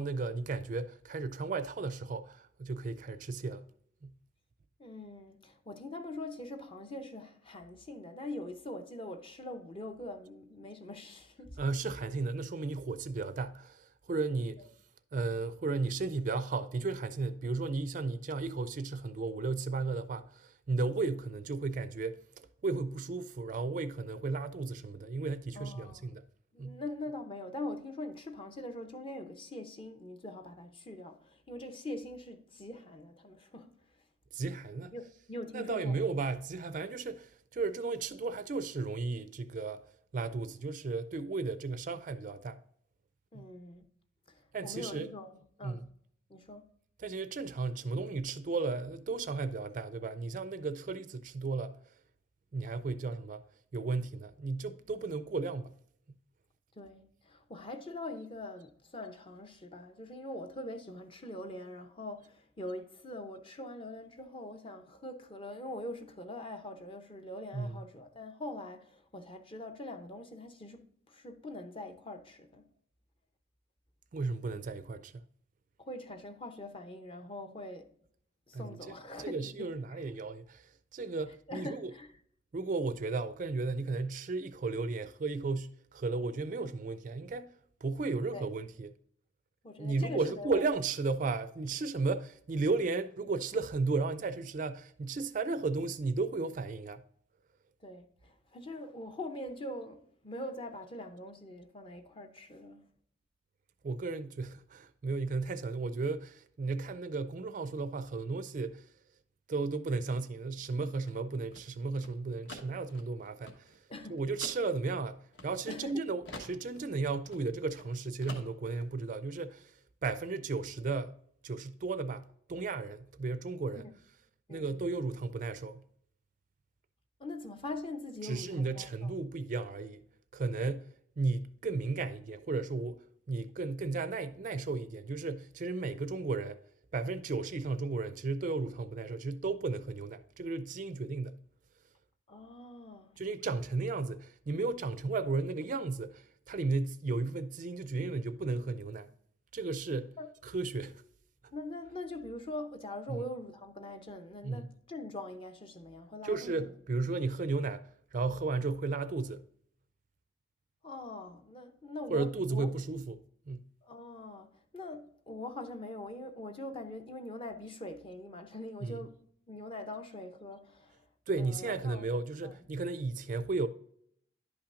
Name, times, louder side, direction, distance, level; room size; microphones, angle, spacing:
voice 1, 0.0-3.7 4.0-4.1 11.6-14.6 15.1-26.2 26.6-26.8 34.3-34.9 35.5-39.8 40.1-42.6 43.3-43.5 44.5-45.1 45.6-45.9 47.0-51.8 52.5-53.4 53.7-55.7 67.5-67.8 74.1-75.1 78.5-81.9 82.5-87.5 87.8-88.9 89.8-97.0 103.8-108.9 109.5-113.8 114.1-121.2 121.4-123.9 124.5-125.8 128.2-130.0 130.3-130.9 131.2-136.6 136.9-141.4 143.2-149.1 149.5-150.1 150.4-151.0 153.1-153.2 154.4-154.7 156.2-159.4 162.1-163.6 168.8-169.0 171.3-173.7, right 3 dB, 40° right, 0.3 m, -34 dB
voice 2, 4.8-11.6 14.6-14.7 25.5-26.1 26.5-33.7 34.9-36.0 43.3-43.9 44.3-45.8 46.3-46.6 56.8-72.7 75.8-77.9 78.5-80.0 81.5-82.1 88.3-88.5 89.6-90.6 97.8-102.9 113.9-114.2 115.7-116.0 123.8-123.9 124.5-124.7 127.2-129.1 142.3-143.2 150.2-150.3 151.5-156.7 160.8-162.7 163.8-169.2 169.5-171.0 171.4-172.0 172.4-172.6, left 1 dB, 25° left, 0.6 m, -43 dB
sound 1, 110.6-115.9 116.2-117.9 118.2-118.9, left 2 dB, 60° left, 1.2 m, -48 dB
10.5 x 5.7 x 2.5 m
head